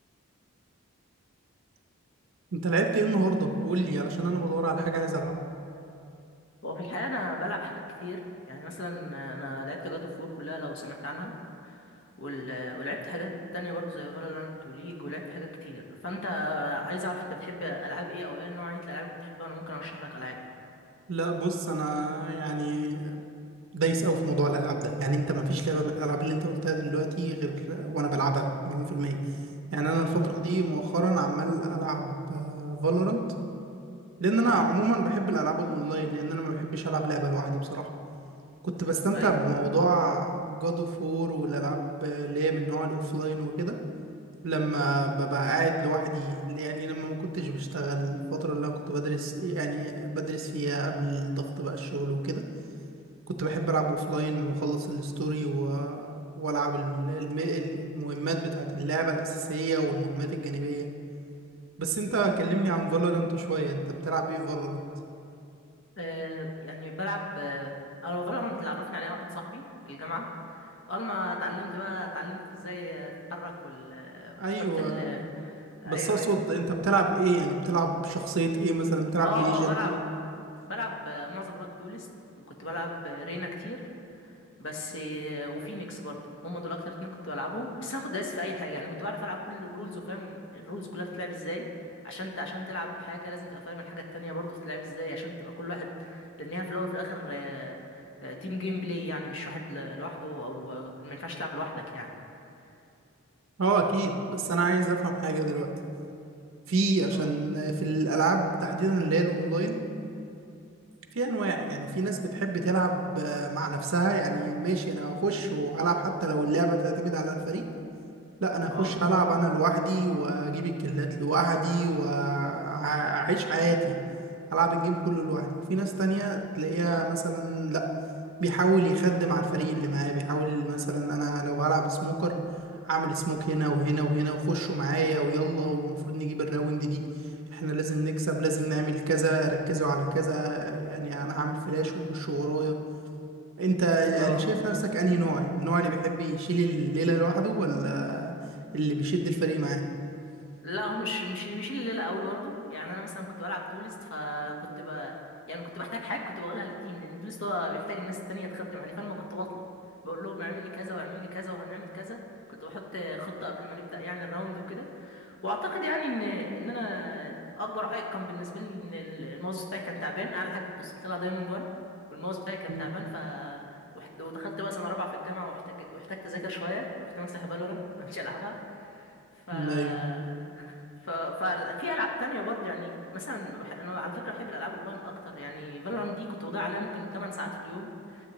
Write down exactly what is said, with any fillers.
انت لعبت ايه النهارده؟ قول لي علشان انا بدور على حاجه عايز العبها. هو في الحقيقة أنا بلعب حاجات كتير، يعني مثلا أنا لعبت جاد اوف وور كلها لو سمعت عنها. وال- ولعبت حاجات تانية برضه زي فالورانت وليج، ولعبت حاجات كتير. فأنت عايز أعرف أنت بتحب ألعاب إيه أو إيه نوعية الألعاب اللي بتحبها، أنا ممكن أرشح لك ألعاب. لا بص، انا يعني دايس قوي في موضوع الالعاب ده. يعني انت ما فيش لعبه من الالعاب اللي انت قلتها دلوقتي غير وانا بلعبها مليون في الميه. يعني انا الفتره دي مؤخرا عمال العب فالورانت، لان انا عموما بحب الالعاب الاونلاين، لان انا ما بحبش العب لعبه لوحدي بصراحه. كنت بستمتع أيوه. بموضوع جاد اوف وور والالعاب اللي هي من نوع الاوفلاين وكده، لما ببقى قاعد لوحدي. يعني لما ما كنتش بشتغل الفترة اللي أنا كنت بدرس، يعني بدرس فيها قبل ضغط بقى الشغل وكده، كنت بحب ألعب أوفلاين وأخلص الستوري و... وألعب الم- المهمات بتاعت اللعبة الأساسية والمهمات الجانبية. بس أنت كلمني عن فالورانت شوية، أنت بتلعب إيه فالورانت؟ آه، يعني بلعب آه، أنا فالورانت اللي عرفني عليها واحد صاحبي في الجامعة. أول ما اتعلمت بقى اتعلمت إزاي تتحرك وال... وتحط أيوه، ال... بس أيوه أيوه. أقصد أنت بتلعب إيه؟ يعني بتلعب شخصية إيه مثلا؟ بتلعب إيه اه اه ليجند بلعب إيه؟ بلعب آه، معظم الوقت دولست، وكنت بلعب آه، رينا كتير. بس آه، وفينيكس برضه، هم دول اكتر اتنين كنت بلعبهم. بس انا كنت دايس في اي حاجه، يعني كنت بعرف العب كل الرولز وفاهم الرولز كلها بتتلعب ازاي. عشان انت عشان تلعب حاجه لازم تبقى فاهم الحاجه التانيه برضه تتلعب ازاي، عشان تبقى كل واحد. لان هي في الاول وفي الاخر آه، آه، تيم جيم بلاي، يعني مش واحد ل- لوحده، او آه، ما ينفعش تلعب لوحدك يعني. أه أكيد، بس أنا عايز أفهم حاجة دلوقتي. في عشان في الالعاب تحديدا اللي هي الاونلاين، في انواع. يعني في ناس بتحب تلعب آه، مع نفسها. يعني ماشي، انا هخش والعب حتى لو اللعبه بتعتمد على الفريق، لا انا اخش اه العب انا لوحدي واجيب الكلات لوحدي واعيش حياتي، العب الجيم كله لوحدي. في ناس تانية تلاقيها مثلا لا، بيحاول يخدم على الفريق اللي معاه. بيحاول مثلا انا لو هلعب سموكر، عامل سموك هنا وهنا وهنا وخشوا معايا ويلا، والمفروض نجيب الراوند دي، احنا لازم نكسب، لازم نعمل كذا، ركزوا على كذا. يعني انا هعمل فلاش وخشوا ورايا. انت يعني اه شايف نفسك انهي نوع؟ النوع اللي بيحب يشيل الليلة لوحده، ولا اللي بيشد الفريق معاه؟ لا، هو مش مش مش الليله قوي برضه. يعني انا مثلا كنت بلعب دولست، فكنت ب... يعني كنت بحتاج حاجه كنت بقولها للتيم، لان دولست هو بيحتاج الناس التانيه تخدم عليه. فانا كنت بطلب بقول لهم اعمل لي كذا واعمل لي كذا وهنعمل كذا. كنت بحط خطه قبل ما نبدا يعني الراوند وكده. واعتقد يعني ان ان انا اكبر عائق كان بالنسبه لي ان الماوس بتاعي كان تعبان. اعلى حاجه كنت وصلت لها دايموند واحد، والماوس بتاعي كان تعبان. ف وحت- ودخلت بقى سنه رابعه في الجامعه، واحتاج واحتاجت اذاكر شويه، رحت ماسح فالورنت ما كنتش العبها. ف ايوه. ف... ففي العاب تانية برضه، يعني مثلا بح- انا على فكره بحب الالعاب الاونلاين اكتر. يعني فالورانت دي كنت بضيع عليها ممكن ثماني ساعات في اليوم.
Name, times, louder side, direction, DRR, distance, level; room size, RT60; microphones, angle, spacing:
voice 1, 2.5-5.4 21.1-23.2 23.7-29.2 29.7-33.2 34.2-37.9 38.6-43.8 44.4-52.4 53.4-60.9 61.8-64.8 74.4-75.2 75.9-80.0 103.6-105.7 106.7-109.8 111.2-117.6 118.4-123.9 124.5-127.8 128.4-132.3 132.9-137.0 137.5-142.8 143.6-148.3 148.7-149.8 172.7-172.9 179.5-180.0, right 3 dB, 70° right, 4 dB, 0.6 m, -28 dB
voice 2, 6.6-8.2 8.5-11.3 11.6-11.8 12.2-20.4 30.0-30.3 34.4-34.7 39.1-39.4 66.0-76.4 79.2-79.9 80.6-82.1 82.6-83.8 84.3-86.2 86.4-91.7 92.0-102.1 107.0-107.3 111.6-111.7 118.7-119.0 144.1-144.4 150.6-155.1 155.5-159.6 160.0-162.2 162.6-171.7 172.1-179.1 179.5-180.8 181.0-188.3, left 1 dB, 60° left, 1 dB, 1.1 m, -35 dB
12.5 x 7.7 x 3.0 m, 2.6 s
head